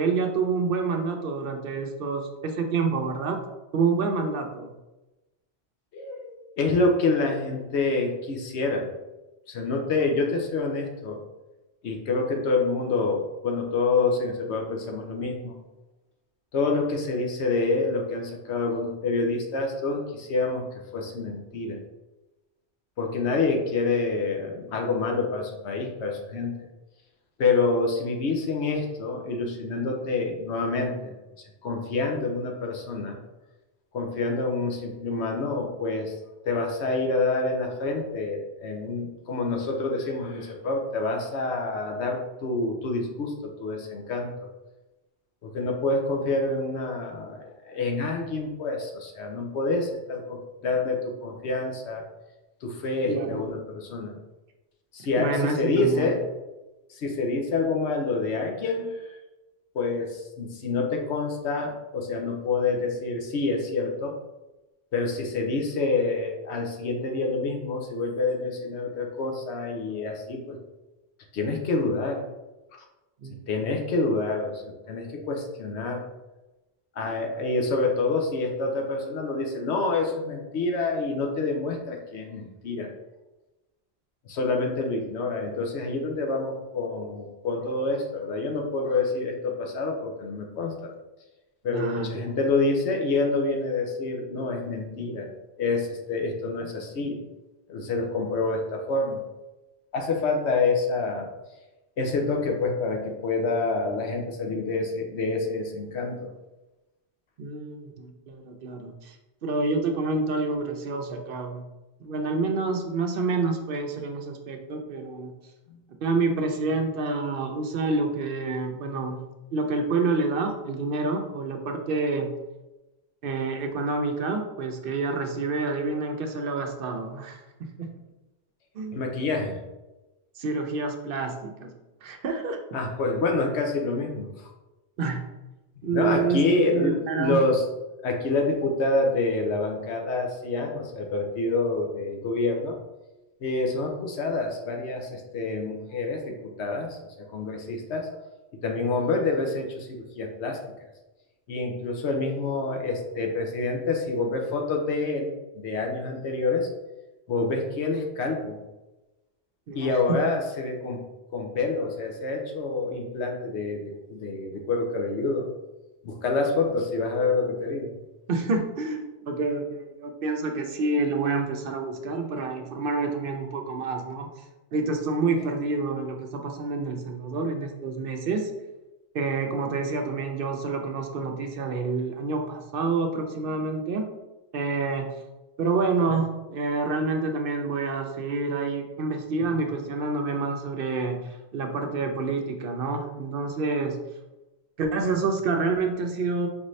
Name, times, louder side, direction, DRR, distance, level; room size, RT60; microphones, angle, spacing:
voice 1, 0.0-3.4 3.7-4.7 10.1-10.2 53.1-53.4 55.2-56.1 73.2-73.5 91.7-92.3 107.4-109.2 109.4-111.6 112.0-115.3 116.0-119.2 119.5-122.3 123.2-127.9 128.7-129.0 130.4-131.7 132.0-132.6 135.0-135.2 135.8-136.4 136.7-137.4 159.7-160.2 168.3-174.3 174.7-178.5 179.1-184.1 184.5-185.1 185.6-191.2 191.5-194.0 194.8-196.5, right 4 dB, 60° right, 4 dB, 0.7 m, -28 dB
voice 2, 5.9-8.8 9.5-11.2 11.8-15.5 16.5-20.6 20.9-21.8 23.0-26.5 27.4-31.1 31.6-33.2 33.9-36.1 36.5-44.5 45.4-52.0 52.6-54.1 54.9-56.2 56.9-58.9 59.7-64.1 64.9-70.6 71.3-72.3 73.5-76.1 77.0-82.9 84.3-90.9 91.6-95.3 95.6-97.2 97.7-99.2 99.9-101.3 102.0-106.3 128.9-129.6 132.7-134.5 135.9-137.6 138.0-142.8 143.4-148.1 148.6-150.6 151.5-156.7 157.3-158.6 159.7-161.0 161.3-165.5 166.0-168.0, left 3 dB, 85° left, 2 dB, 1.0 m, -27 dB
5.2 x 2.6 x 3.1 m, 1.0 s
omnidirectional pair, 1.1 m